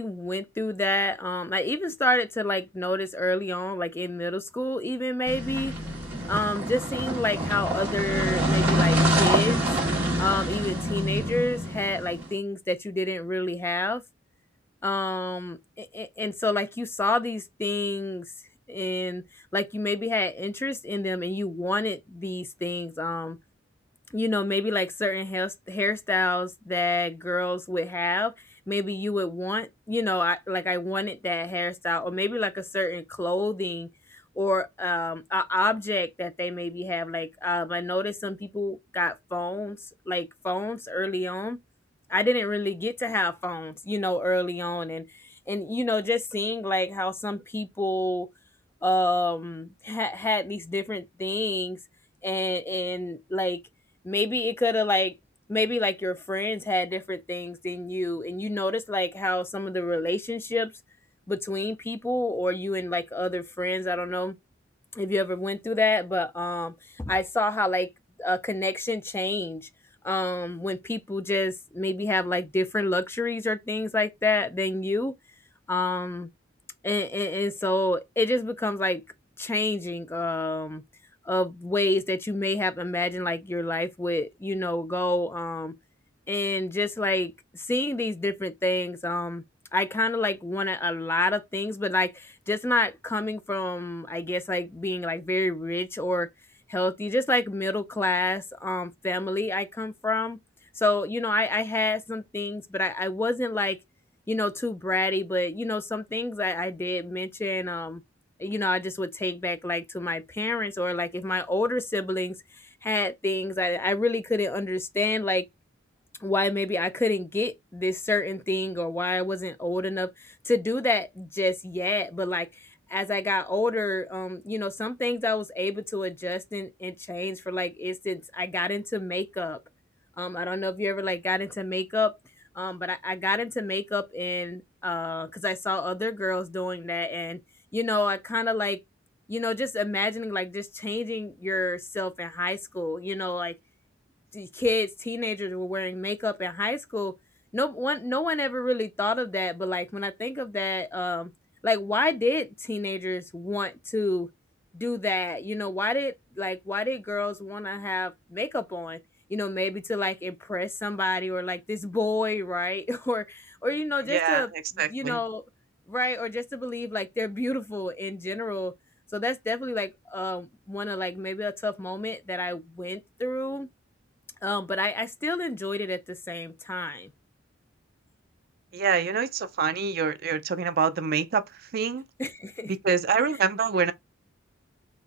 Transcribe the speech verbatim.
went through that. Um, I even started to like notice early on, like in middle school, even maybe, um, just seeing like how other maybe like kids, um, even teenagers had like things that you didn't really have. Um, and, and so like you saw these things and like you maybe had interest in them and you wanted these things. Um, you know, maybe like certain hair hairstyles that girls would have. Maybe you would want, you know, I, like I wanted that hairstyle, or maybe like a certain clothing or um an object that they maybe have. Like um, I noticed some people got phones, like phones early on. I didn't really get to have phones, you know, early on, and and you know, just seeing like how some people um ha- had these different things, and and like maybe it could have like. Maybe like your friends had different things than you, and you notice like how some of the relationships between people or you and like other friends, I don't know if you ever went through that, but um I saw how like a connection change um when people just maybe have like different luxuries or things like that than you, um and, and, and so it just becomes like changing um of ways that you may have imagined like your life would, you know, go, um and just like seeing these different things. um I kind of like wanted a lot of things, but like just not coming from, I guess, like being like very rich or healthy, just like middle class um family I come from. So, you know, I, I had some things, but I, I wasn't like, you know, too bratty, but you know, some things I, I did mention, um you know, I just would take back like to my parents, or like if my older siblings had things, I, I really couldn't understand like why maybe I couldn't get this certain thing, or why I wasn't old enough to do that just yet. But like as I got older, um, you know, some things I was able to adjust and, and change. For like instance, I got into makeup. Um, I don't know if you ever like got into makeup. Um, but I, I got into makeup and uh, cause I saw other girls doing that, and you know, I kind of like, you know, just imagining like just changing yourself in high school, you know, like the kids, teenagers were wearing makeup in high school. No one, no one ever really thought of that. But like, when I think of that, um, like, why did teenagers want to do that? You know, why did like, why did girls want to have makeup on? You know, maybe to like impress somebody, or like this boy, right? or, or, you know, just Yeah, to, you exactly. know, right, or just to believe like they're beautiful in general. So that's definitely like um one of like maybe a tough moment that I went through, um but i i still enjoyed it at the same time. Yeah, you know, it's so funny you're you're talking about the makeup thing because I remember when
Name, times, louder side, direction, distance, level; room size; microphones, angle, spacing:
voice 1, 0.0-5.7 6.3-9.6 10.2-14.0 14.8-18.3 18.7-19.2 19.5-23.4 24.1-28.3 28.7-39.8 40.1-41.6 42.1-48.3 48.8-51.8 52.2-53.6 54.0-55.1 55.5-60.7 61.3-64.4 64.9-67.9 68.2-69.7 70.0-75.1 75.7-76.3 76.8-79.0 79.4-80.8 81.3-85.7 86.3-89.4 89.7-96.3 96.7-100.4 100.8-103.8 104.3-108.0 108.4-115.4 116.2-129.6 130.2-132.2 132.6-137.4 137.7-138.8 139.3-143.5 144.3-147.1 147.5-151.3 151.6-154.3 154.7-159.0 159.3-164.5 164.9-165.4 165.9-168.7 169.1-173.7 174.4-177.1 182.2-182.7, left 2 dB, 10° left, 0.4 m, -28 dB
sound 1, 5.3-12.3, equal, 10° right, 2.1 m, -26 dB
voice 2, 164.1-164.4 164.8-165.2 178.7-181.4 181.7-182.0 182.7-183.9, right 6 dB, 50° right, 0.4 m, -25 dB
4.2 x 2.9 x 2.4 m
head